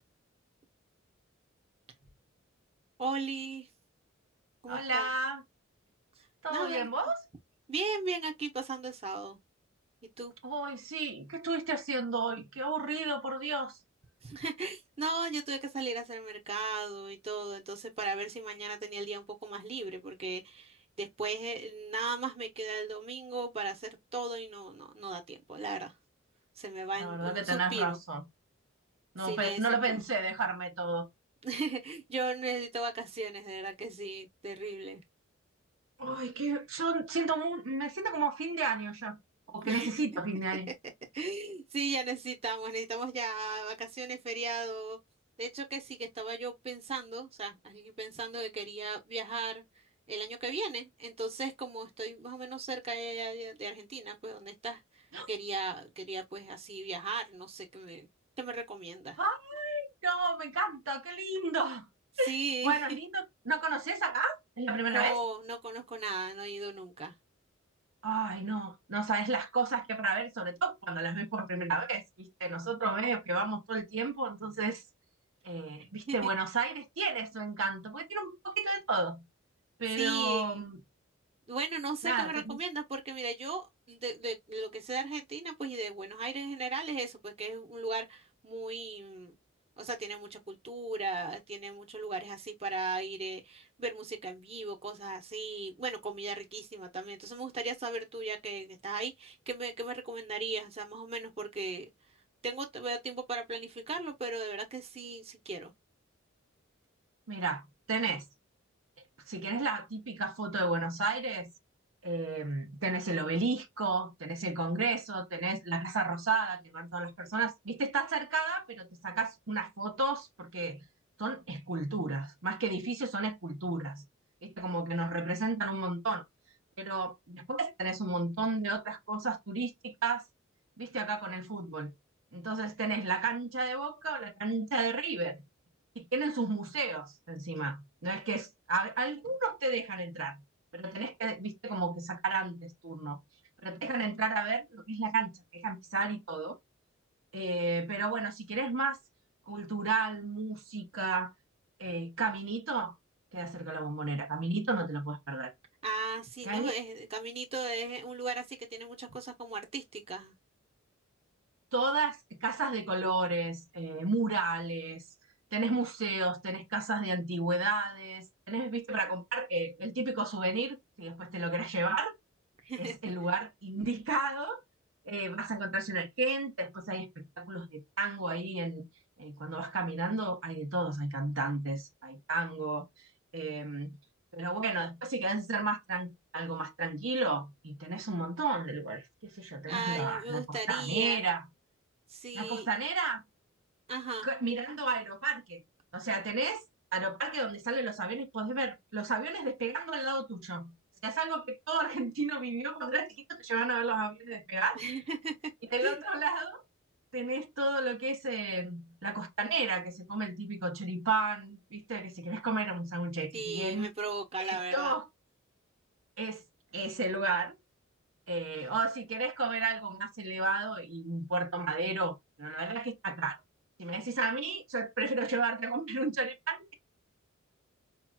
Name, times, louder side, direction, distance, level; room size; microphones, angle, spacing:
voice 1, 3.0-3.7 4.6-5.1 6.2-6.9 7.7-9.4 10.2-10.3 14.2-25.9 26.6-28.0 29.2-29.6 29.9-30.0 31.4-35.0 39.6-39.9 41.1-45.0 45.4-49.6 50.1-58.1 58.4-59.2 62.2-62.8 64.9-67.1 75.8-76.3 80.0-80.6 81.5-89.3 89.8-101.9 102.4-105.7 155.8-160.3 172.6-172.9 189.7-191.2 192.1-192.7 193.9-194.3 204.7-205.3 205.8-206.0 213.3-215.0, right 3 dB, 30° right, 0.8 m, -37 dB
voice 2, 4.7-5.4 6.4-7.2 10.4-13.7 27.0-28.2 29.1-31.1 36.0-39.2 39.5-40.7 55.1-55.3 59.2-61.8 62.2-62.4 62.6-65.2 68.0-74.8 75.4-79.3 79.8-80.8 82.0-82.6 107.3-108.2 109.3-111.5 112.0-120.8 121.2-124.0 124.4-126.2 126.8-130.2 130.8-131.9 132.3-135.4 135.9-140.4 140.7-143.2 143.6-146.6 147.3-149.0 149.5-151.3 151.8-152.9 153.3-155.5 156.4-156.7 161.7-165.0 165.5-172.1 172.8-174.6 175.0-178.9 179.2-182.9 183.3-184.0 184.3-191.4 192.3-193.2 194.2-195.6 195.9-196.6 196.9-200.7 201.0-204.8 205.7-206.6 207.1-213.9 214.4-215.1 216.2-216.4 216.7-217.5 218.3-223.4 223.8-226.7, right 3 dB, 90° right, 1.1 m, -33 dB
5.0 x 2.9 x 2.2 m
head